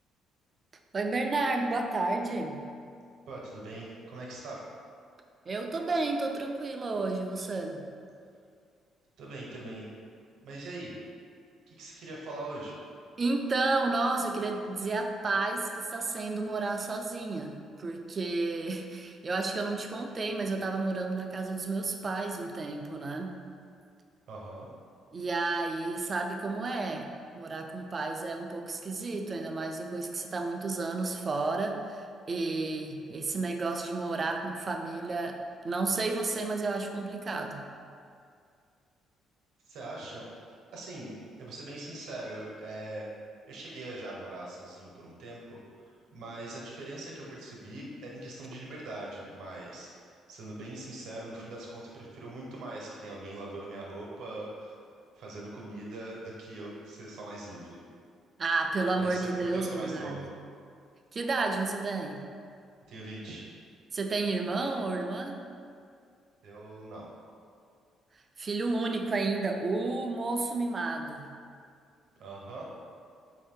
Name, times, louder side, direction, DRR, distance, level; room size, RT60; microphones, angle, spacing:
voice 1, 0.9-2.6 5.5-7.8 13.2-23.3 25.1-27.1 27.3-37.6 58.4-60.2 61.1-62.2 63.9-65.4 68.4-71.3, right 3 dB, 35° right, 4 dB, 0.3 m, -31 dB
voice 2, 3.3-4.6 9.2-9.9 10.4-10.9 11.7-12.8 24.3-24.7 39.7-40.3 40.7-43.1 43.5-45.6 45.9-54.8 55.1-57.8 58.9-60.3 62.9-63.4 66.4-67.1 72.1-72.7, right 2 dB, 70° right, -3 dB, 0.8 m, -42 dB
3.6 x 2.7 x 3.6 m, 2.3 s
cardioid pair, 95°, 0 cm